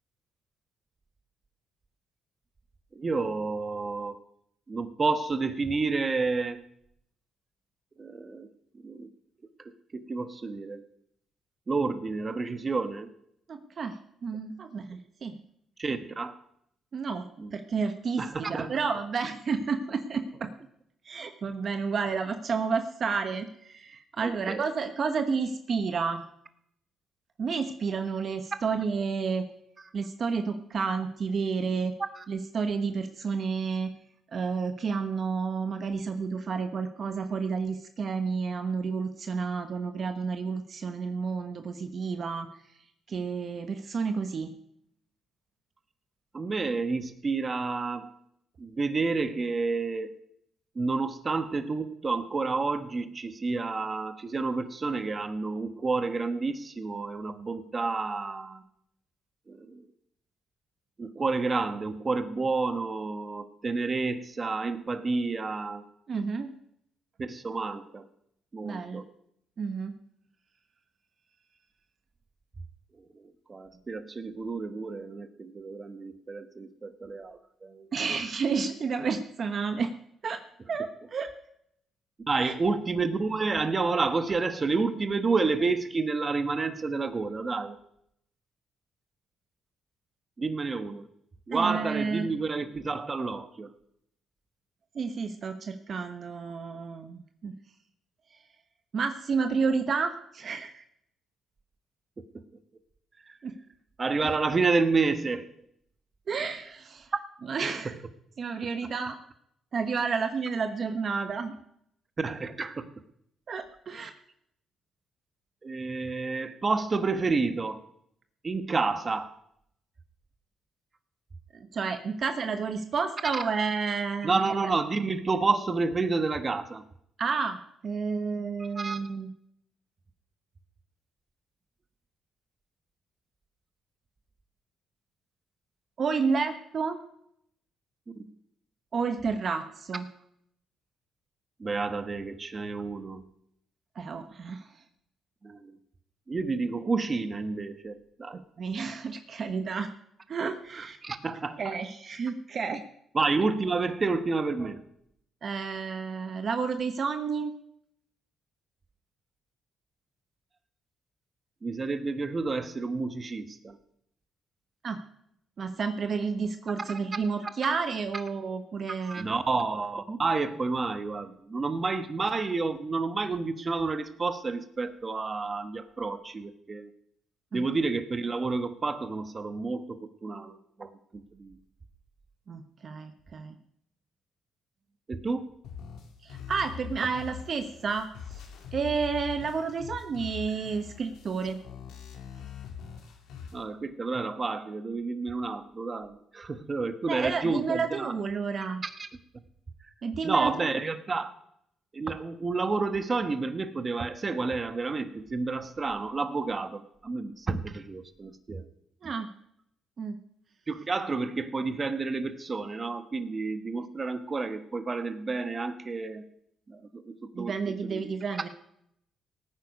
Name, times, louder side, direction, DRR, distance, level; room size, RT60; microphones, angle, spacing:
voice 1, 2.9-4.2 4.7-6.6 8.0-8.5 8.8-9.1 9.6-10.8 11.7-13.1 15.8-16.3 17.4-17.5 18.2-18.7 24.2-24.6 32.2-32.3 46.3-48.1 48.6-50.2 50.7-58.6 59.5-59.9 61.0-65.8 67.2-68.1 68.5-69.1 73.0-73.2 73.5-77.9 82.3-87.8 90.4-91.0 91.5-93.7 103.3-103.4 104.0-105.5 107.8-107.9 112.2-112.9 115.6-117.8 118.4-119.3 123.3-123.4 124.2-126.8 128.8-129.0 138.1-138.2 141.6-143.2 145.4-145.8 146.3-148.4 150.7-151.6 153.1-154.8 161.6-163.8 166.9-167.0 169.0-176.9 177.5-181.6 185.1-185.5 193.5-198.1 198.8-199.1 200.2-201.3 201.9-208.7 210.7-216.2 216.7-218.1, right 4 dB, 30° right, 9 dB, 1.3 m, -30 dB
voice 2, 13.5-14.0 14.2-15.4 16.9-20.5 21.0-26.2 27.4-29.5 29.9-31.9 32.3-33.9 34.3-42.5 43.1-44.5 66.1-66.5 68.6-69.0 69.6-69.9 77.9-79.9 80.2-80.4 80.7-81.3 82.3-82.5 91.5-92.3 94.9-97.5 98.9-100.8 103.4-103.6 106.3-107.1 107.5-107.9 108.4-109.2 109.7-111.5 113.5-114.1 121.5-124.7 127.2-127.6 127.8-129.3 136.0-137.0 138.9-140.0 143.9-144.8 148.6-149.9 150.3-151.0 151.6-152.8 155.4-157.5 164.8-165.0 165.6-169.3 177.5-177.6 182.5-183.6 186.2-188.4 188.7-191.6 197.1-198.8 200.0-200.7 209.0-209.3 210.0-210.2 217.3-218.5, right 5 dB, 50° right, 7 dB, 1.1 m, -31 dB
sound 1, 185.6-193.6, left 7 dB, 85° left, 2.4 m, -43 dB
18.0 x 9.6 x 5.3 m, 0.73 s
cardioid pair, 90°, 0 cm